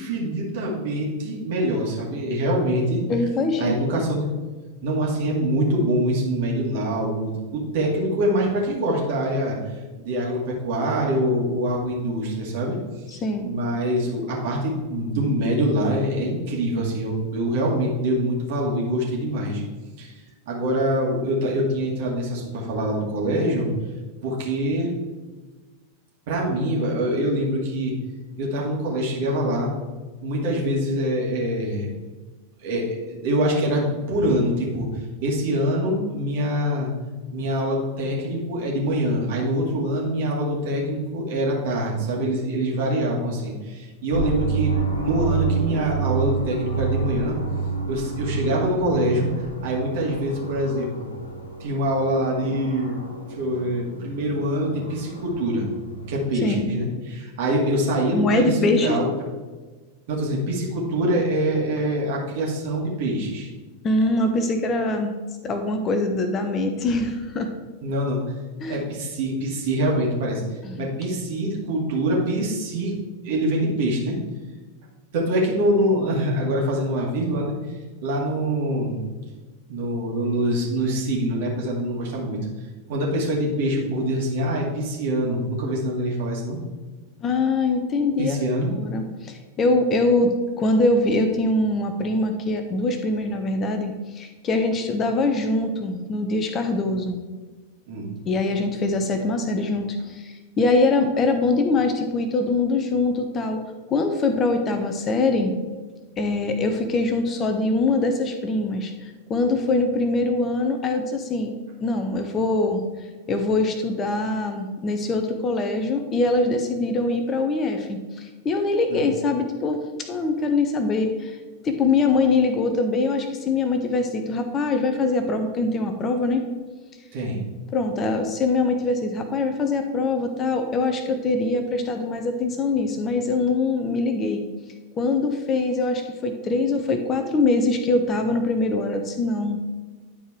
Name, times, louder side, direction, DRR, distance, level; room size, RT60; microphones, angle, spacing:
voice 1, 0.0-3.0 3.6-4.3 4.8-9.6 10.0-12.8 13.1-19.6 20.0-20.2 20.5-23.7 24.2-24.9 26.3-27.9 28.4-29.7 30.2-31.9 32.6-34.9 35.2-36.9 37.3-47.4 47.9-49.3 49.6-51.1 51.6-53.0 53.4-55.7 56.1-59.1 60.1-63.5 67.8-68.2 68.7-72.9 73.2-74.2 75.1-77.5 78.0-79.0 79.7-82.4 82.9-86.6 88.2-88.7 97.9-98.1 118.9-119.1 127.1-127.4, right 1 dB, 50° right, -2 dB, 2.2 m, -24 dB
voice 2, 3.1-3.7 13.2-13.5 56.4-56.7 58.1-59.0 63.8-65.1 65.4-67.5 68.6-68.8 70.6-70.9 87.2-97.2 98.3-103.6 103.9-105.5 106.2-111.5 111.8-112.8 113.3-121.4 121.6-126.4 127.7-134.5 135.0-139.6, left 3 dB, 25° left, 6 dB, 0.8 m, -23 dB
sound 1, 44.1-56.2, right 5 dB, 80° left, 1.8 m, -29 dB
10.0 x 4.6 x 4.7 m, 1.3 s
figure-of-eight pair, 90°, 0 cm